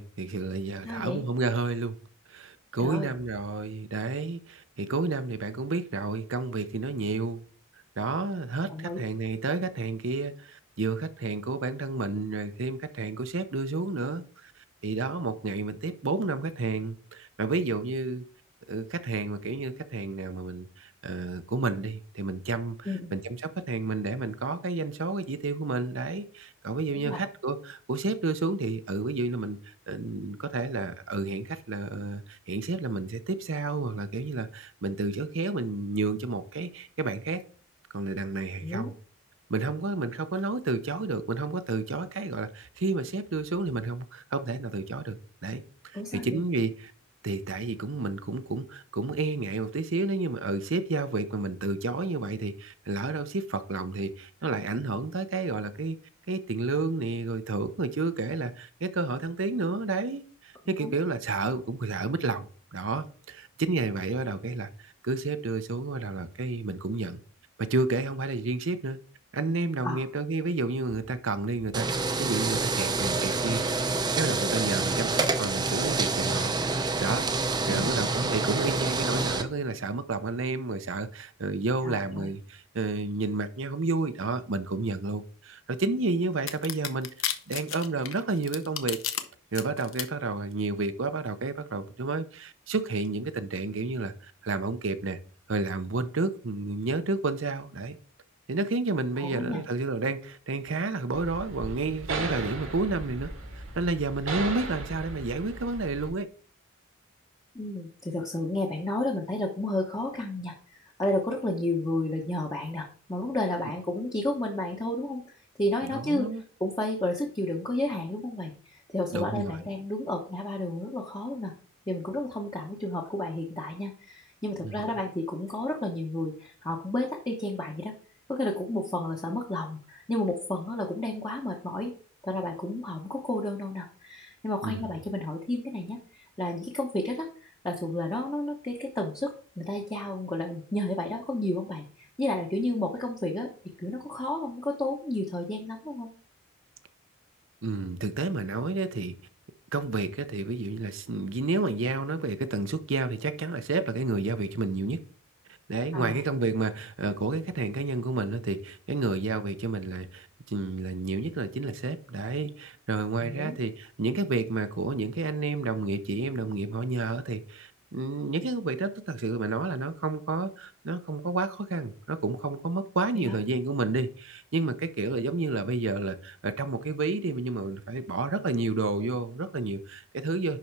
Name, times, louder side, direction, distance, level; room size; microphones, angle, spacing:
voice 1, 0.0-2.0 2.3-7.4 8.0-14.2 14.8-18.2 18.7-29.6 29.9-37.4 37.9-38.9 39.5-45.2 45.4-45.6 45.9-46.9 47.2-56.0 56.3-67.2 67.6-69.0 69.3-73.6 73.9-77.3 77.7-89.0 89.5-94.1 94.4-95.2 95.5-98.0 98.5-103.3 103.7-106.3 115.8-116.4 119.1-119.6 124.6-124.7 134.6-134.8 147.6-149.1 149.7-155.0 155.7-180.6, right 3 dB, 70° right, 0.8 m, -30 dB
voice 2, 0.8-1.2 2.8-3.1 8.7-9.0 22.8-23.1 26.9-27.2 38.6-38.9 45.9-46.4 60.8-60.9 69.8-70.0 77.7-77.9 81.8-82.3 99.2-99.6 107.5-115.2 115.6-116.3 116.6-121.5 121.9-127.9 128.3-131.9 132.2-137.3 137.6-143.5 143.8-146.1 155.9-156.2 163.2-163.6 173.1-173.4, left 1 dB, 20° left, 1.0 m, -31 dB
sound 1, 71.7-79.4, right 3 dB, 20° right, 0.7 m, -27 dB
sound 2, 86.5-89.2 89.5-90.0, left 10 dB, 75° left, 0.9 m, -32 dB
sound 3, 101.1-106.1, right 3 dB, 90° right, 2.1 m, -37 dB
10.5 x 4.2 x 4.7 m
head